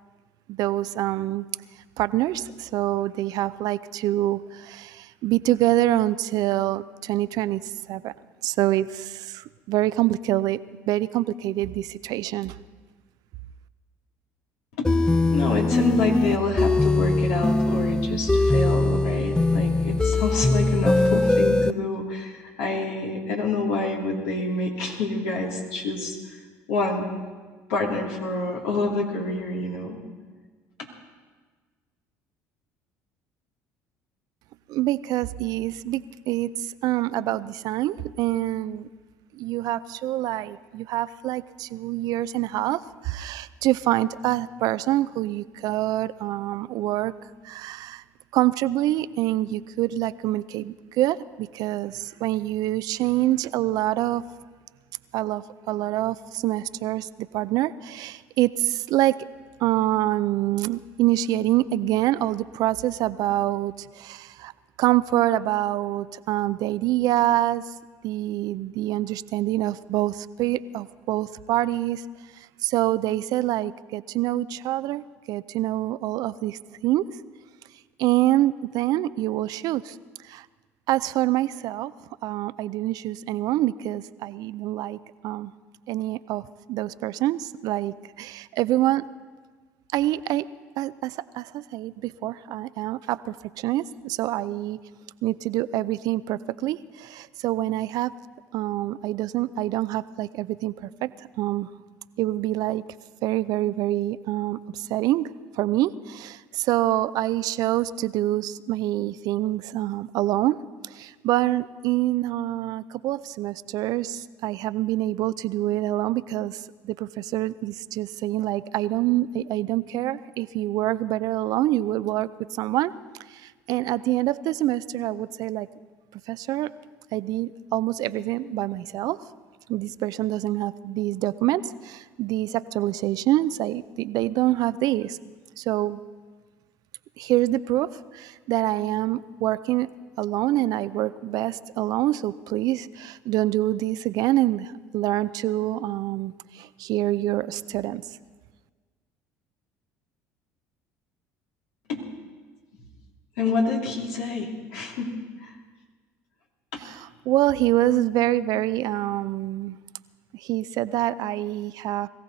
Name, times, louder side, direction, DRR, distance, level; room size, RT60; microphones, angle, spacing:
voice 1, 0.5-1.4 2.0-8.1 8.4-10.6 10.9-12.6 34.7-36.0 36.3-38.9 39.3-47.1 47.4-48.0 48.3-54.2 55.1-59.2 59.6-64.5 64.8-67.6 68.0-72.0 72.6-77.1 78.0-80.0 80.3-80.5 80.9-81.9 82.2-85.5 85.9-89.1 89.9-90.4 90.8-94.8 95.2-98.1 98.5-101.7 102.2-102.8 103.2-105.3 105.6-122.9 123.3-125.7 126.3-126.7 127.1-129.2 129.7-135.2 135.6-136.0 137.2-139.9 140.2-148.0 156.8-159.8 160.3-162.1, right 15 dB, 65° right, 16 dB, 0.5 m, -26 dB
sound 1, 14.8-21.7, left 2 dB, 10° left, 0.5 m, -21 dB
voice 2, 15.3-26.2 26.7-27.1 27.7-30.0 30.8-30.9 151.9-152.0 153.4-155.1 155.4-155.5 156.7-156.8, left 3 dB, 80° left, -1 dB, 2.8 m, -27 dB
21.5 x 15.5 x 4.1 m, 1.4 s
hypercardioid pair, 65°, 7 cm